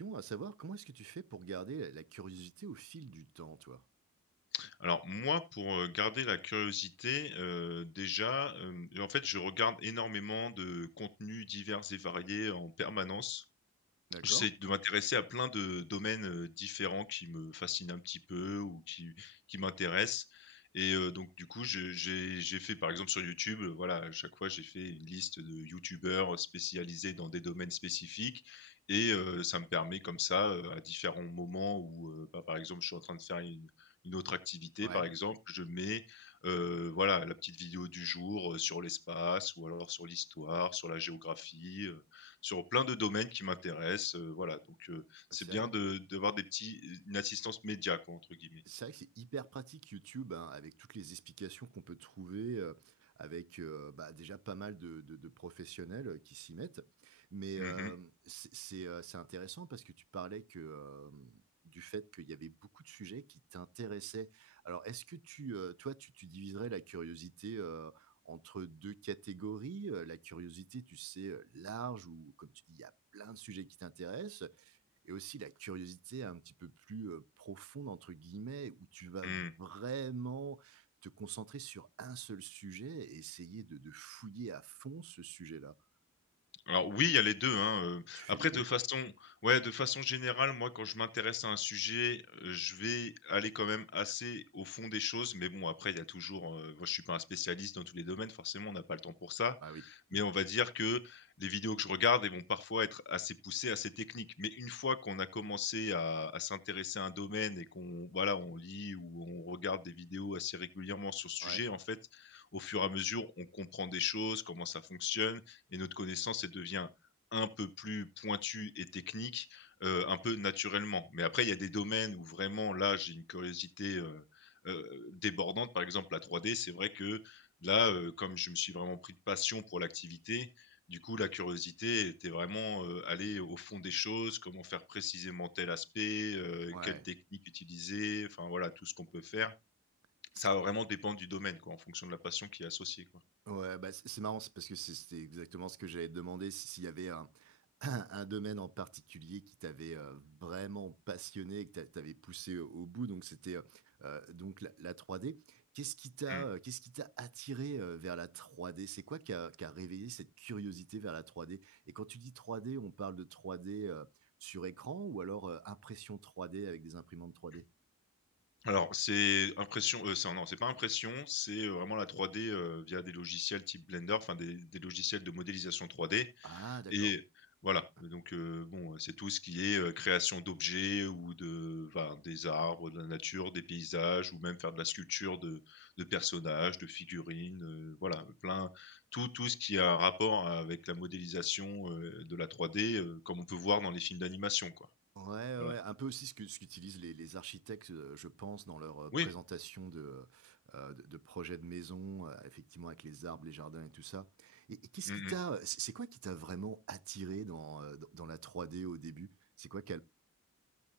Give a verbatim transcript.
Dis-moi, à savoir, comment est-ce que tu fais pour garder la la curiosité au fil du temps, toi? Alors moi, pour, heu, garder la curiosité, heu, déjà, hem, en fait, je regarde énormément de contenus divers et variés en permanence. D'accord. J'essaie de m'intéresser à plein de domaines, heu, différents qui me fascinent un petit peu ou qui qui m'intéressent et heu, donc du coup, je j'ai j'ai fait par exemple sur YouTube, heu, voilà, à chaque fois j'ai fait une liste de youtubeurs spécialisés dans des domaines spécifiques et heu, ça me permet comme ça, heu, à différents moments où, heu, bah, par exemple, je suis en train de faire une une autre activité, par Ouais. exemple, je mets, heu, voilà, la petite vidéo du jour, heu, sur l'espace ou alors sur l'histoire, sur la géographie, heu, sur plein de domaines qui m'intéressent, heu, voilà, donc heu, Bah, c'est c'est bien vrai de d'avoir des petits une «assistance média» quoi, entre guillemets. c'est vrai que c'est hyper pratique YouTube, hein, avec toutes les explications qu'on peut trouver, heu, avec, heu, bah, déjà pas mal de de de professionnels, heu, qui s'y mettent. Mais, Mmh mh. hem, c'est c'est, heu, c'est intéressant parce que tu parlais que, hem, du fait qu'il y avait beaucoup de sujets qui t'intéressaient. Alors est-ce que tu, heu, toi, tu tu diviserais la curiosité, heu, entre deux catégories? Heu, la curiosité, tu sais, heu, large où, comme tu dis, il y a plein de sujets qui t'intéressent et aussi la curiosité un petit peu plus, heu, «profonde» entre guillemets, où tu vas Mmh. vraiment te concentrer sur un seul sujet et essayer de de fouiller à fond ce sujet-là. Alors oui, il y a les deux, hein, heu, Tu fais les après de deux. façon ouais, de façon générale, moi, quand je m'intéresse à un sujet, heu, je vais aller quand même assez au fond des choses, mais bon, après, il y a toujours, heu, moi, je suis pas un spécialiste dans tous les domaines, forcément, on n'a pas le temps pour ça. Ah oui. Mais on va dire que les vidéos que je regarde, elles vont parfois être assez poussées, assez techniques. Mais une fois qu'on a commencé à à s'intéresser à un domaine et qu'on voilà, on lit ou on regarde des vidéos assez régulièrement sur ce Ouais. sujet, en fait, au fur et à mesure, on comprend des choses, comment ça fonctionne et notre connaissance, elle devient un peu plus pointue et technique, heu, un peu naturellement. Mais après, il y a des domaines où vraiment là, j'ai une curiosité, heu heu, débordante. Par exemple, la trois D, c'est vrai que là, heu, comme je me suis vraiment pris de passion pour l'activité, du coup, la curiosité était vraiment, heu, aller au fond des choses, comment faire précisément tel aspect, heu, quelle Ouais. technique utiliser, enfin voilà, tout ce qu'on peut faire. Ça va vraiment dépendre du domaine quoi, en fonction de la passion qui est associée quoi. Ouais, bah, c'est c'est marrant, c'est parce que c'est c'était exactement ce que j'allais te demander, si s'il y avait un un domaine en particulier qui t'avait, heu, vraiment passionné et que t'a tu poussé au au bout, donc c'était, heu heu, donc la la trois D. Qu'est-ce qui Mmh. t'a, heu, qu'est-ce qui t'a attiré, heu, vers la trois D? C'est quoi qui a qui a réveillé cette curiosité vers la trois D? Et quand tu dis trois D, on parle de trois D, heu, sur écran ou alors, heu, impression trois D avec des imprimantes trois D? Alors c'est impression, heu, c'est non, c'est pas impression, c'est, heu, vraiment la trois D, heu, via des logiciels type Blender, enfin des des logiciels de modélisation trois D Ah d'accord. et voilà, donc heu, bon, c'est tout ce qui est, heu, création d'objets ou de enfin des arbres, de la nature, des paysages ou même faire de la sculpture de de personnages, de figurines, heu, voilà, plein tout tout ce qui a un rapport avec la modélisation, heu, de la trois D, heu, comme on peut voir dans les films d'animation, quoi. Ouais, ouais, Voilà. ouais, un peu aussi ce que ce qu'utilisent les les architectes, heu, je pense, dans leur, heu, Oui. présentation de, heu, de de projets de maison, heu, effectivement avec les arbres, les jardins et tout ça. Et et qu'est-ce qui Mmh mh. t'a, c'est c'est quoi qui t'a vraiment attiré dans, heu, dans dans la trois D au début? C'est quoi qui a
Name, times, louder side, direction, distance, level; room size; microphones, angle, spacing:
voice 1, 0.0-3.8 14.1-14.5 34.8-35.0 45.3-45.6 48.7-61.4 61.7-74.7 75.0-85.7 88.1-88.6 99.6-99.8 100.1-100.2 111.4-111.6 136.7-137.0 140.3-140.5 143.5-164.1 164.4-167.7 176.4-177.1 195.2-210.0, right 6 dB, 80° right, 0.5 m, -44 dB
voice 2, 4.5-13.4 14.2-33.7 34.0-48.6 57.6-57.9 79.2-79.5 86.7-116.9 117.3-137.1 137.5-139.5 140.4-143.0 156.3-156.4 168.6-177.2 177.6-194.7 195.6-195.7 199.1-199.3 205.1-205.3, left 5 dB, 50° left, 0.7 m, -36 dB
16.0 x 6.9 x 2.7 m
head